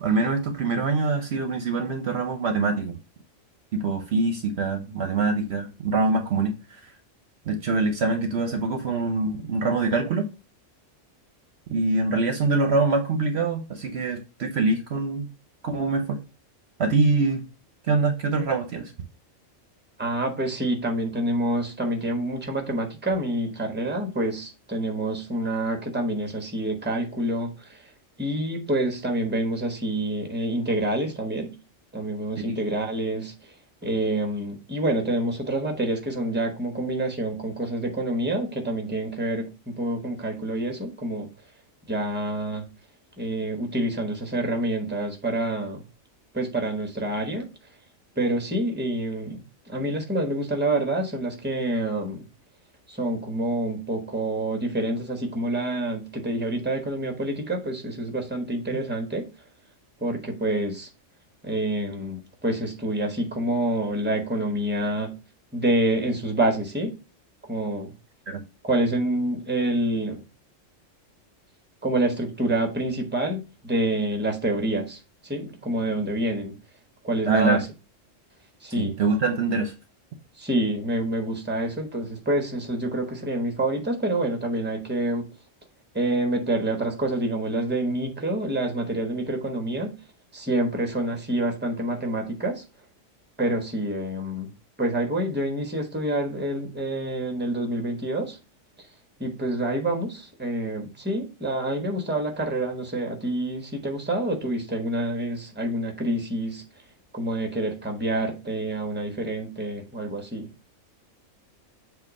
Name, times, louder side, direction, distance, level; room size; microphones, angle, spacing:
voice 1, 0.0-3.0 3.7-6.9 7.5-10.3 11.7-15.3 15.6-16.2 16.8-17.4 17.8-18.9 32.5-32.6 58.7-58.8 68.3-68.4 77.3-77.6 78.8-79.7, right 3 dB, 60° right, 1.0 m, -24 dB
voice 2, 20.0-27.9 28.2-31.6 31.9-33.5 33.8-41.3 41.9-42.7 43.2-45.8 46.3-47.5 48.2-52.3 52.9-59.3 60.0-60.9 61.4-65.2 65.5-66.9 67.5-67.9 68.6-70.2 71.8-76.6 77.0-77.7 78.6-79.0 80.4-85.2 85.9-90.0 90.3-92.6 93.4-94.5 94.8-98.4 98.8-98.9 99.2-106.6 107.1-110.5, right 1 dB, 10° right, 1.1 m, -27 dB
7.5 x 2.8 x 5.2 m
omnidirectional pair, 1.3 m